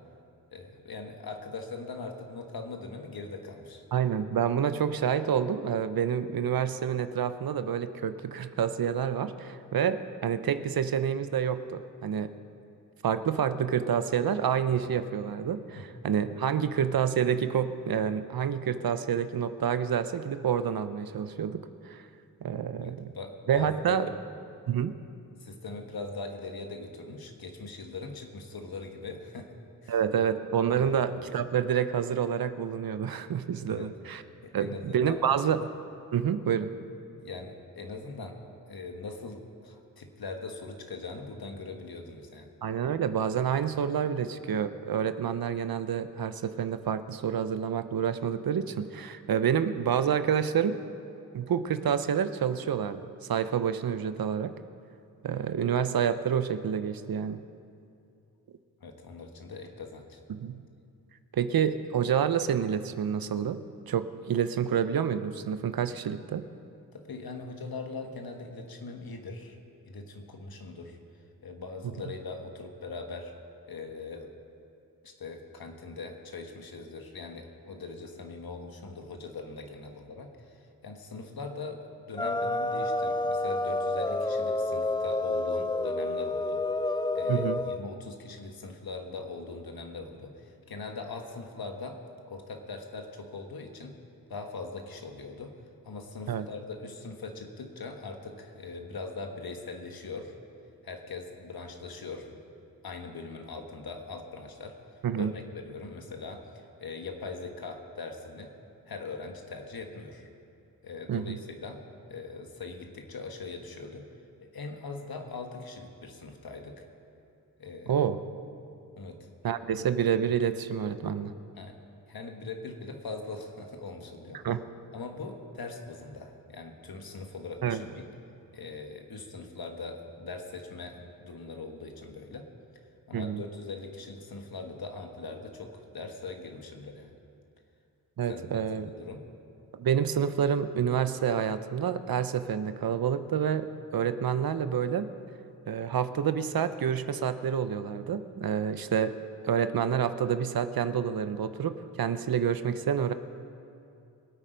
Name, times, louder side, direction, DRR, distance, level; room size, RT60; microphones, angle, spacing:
voice 1, 0.5-3.8 15.8-15.9 22.8-24.1 25.4-29.5 29.8-29.9 30.8-31.0 33.7-33.9 34.4-35.2 37.2-38.4 38.7-42.5 58.8-60.2 66.9-69.6 69.8-71.0 71.4-73.3 73.7-74.3 75.0-80.3 80.8-81.8 82.1-86.6 87.1-92.0 92.3-94.0 94.3-95.5 95.8-100.3 100.8-102.4 102.8-104.7 105.1-108.5 108.9-110.3 110.8-111.8 112.1-114.1 114.4-116.9 117.6-117.9 119.0-119.2 121.6-121.7 122.1-124.4 124.9-128.0 128.5-132.5 133.1-137.1 138.3-139.2, left 3 dB, 70° left, 4 dB, 1.6 m, -41 dB
voice 2, 3.9-12.3 13.0-22.1 22.4-23.1 23.5-24.1 24.7-25.0 29.9-34.2 34.5-35.7 36.1-36.7 42.6-50.8 51.3-54.5 55.2-57.4 60.3-60.6 61.3-63.6 63.9-66.5 87.3-87.6 96.3-96.5 105.0-105.3 111.1-111.4 117.9-118.2 119.4-121.3 124.3-124.6 127.6-127.8 133.1-133.4 138.2-138.9 139.7-145.1 145.7-149.1 149.4-153.1, right 8 dB, 70° right, 12 dB, 0.7 m, -28 dB
sound 1, 82.1-87.8, left 2 dB, 10° left, 0.5 m, -29 dB
22.0 x 8.7 x 5.2 m, 2.5 s
cardioid pair, 45°, 37 cm